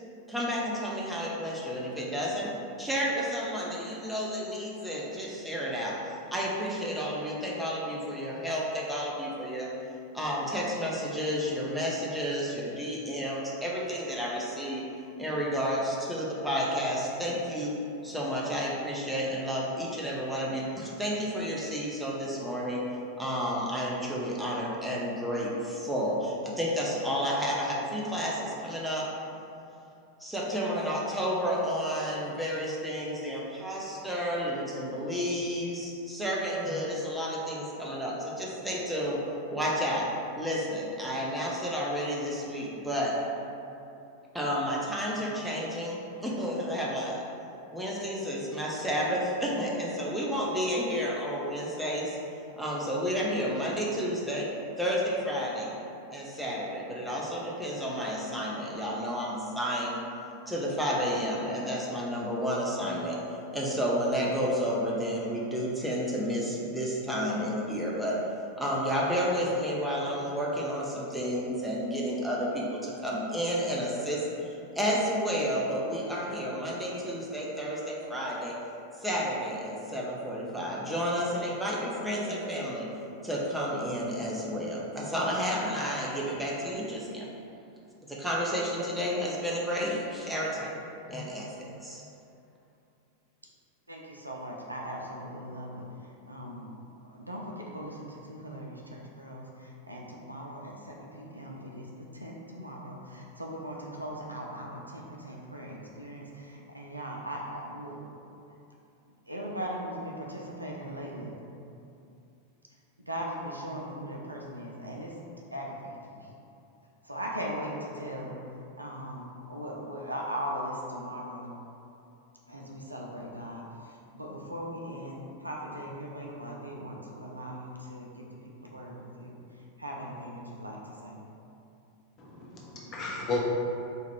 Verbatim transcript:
Come back and tell me how it blessed you. And if it doesn't, share it with someone that you know that needs it. Just share it out. I appreciate all of you. Thank all of you for your help. Thank all of you for your um, text messages, your messages, your D Ms, everything that I received in regards to the podcast. Thank you so much. I appreciate and love each and every one of you. Thank you for your seeds on this morning. Um, I am truly honored and grateful. I think that's all I have. I have a few classes coming up. September and October on various things, the imposter, limiting beliefs, servanthood. There's a lot of things coming up. So just stay tuned. Watch out. Listen, I announced it already this week, but um, my times are changing. I have a Wednesdays is my Sabbath, and so we won't be in here on Wednesdays. Um, so we are here Monday, Tuesday, Thursday, Friday, and Saturday. But it also depends on my assignment. Y'all know I'm assigned to the five a.m. and that's my number one assignment. And so when that goes over, then we do tend to miss this time in the year. But um, y'all bear with me while I'm working on some things and getting other people to come in and assist as well. But we are here Monday, Tuesday, Thursday, Friday, Saturday at seven forty-five. Join us and invite your friends and family to come in as well. That's all I have, and I give it back to you, Jessica. The conversation today has been great. Character and ethics. Thank you so much. I absolutely love it. Um, don't forget to go listen to Two Hilarious Church Girls. And tomorrow at seven p.m. It is the tenth tomorrow. So we're going to close out our ten for ten prayer experience. And y'all, I, I look, everybody who's been participating lately, God has been showing me who that person is, and it's aggravating to me. So I can't wait to tell um, what what all of this tomorrow as we celebrate God. But before we end, Prophet Dave, you're available. I did want to allow you to give the people the word if you have anything that you'd like to say. Well,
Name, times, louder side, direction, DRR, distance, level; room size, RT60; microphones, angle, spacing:
voice 1, 0.3-2.5 2.8-9.7 10.1-14.8 15.2-17.7 18.0-22.8 23.2-29.0 30.2-39.2 39.5-40.0 40.3-43.1 44.3-47.2 47.7-52.2 52.6-54.5 54.8-55.7 56.1-60.0 60.5-63.2 63.5-68.2 68.6-78.5 79.0-82.8 83.2-87.3 88.1-90.7 91.1-92.0, equal, 5° right, -5 dB, 0.7 m, -31 dB
voice 2, 93.9-95.8 96.3-96.7 97.0-101.9 102.2-108.0 109.3-111.4 113.1-115.1 115.5-116.1 117.1-118.3 118.8-121.5 122.5-123.6 124.1-128.3 128.6-129.4 129.8-131.2, equal, 85° right, -1 dB, 0.4 m, -39 dB
voice 3, 132.2-133.4, left 3 dB, 30° left, -4 dB, 0.8 m, -34 dB
4.2 x 2.4 x 3.2 m, 2.7 s
figure-of-eight pair, 90°, 0 cm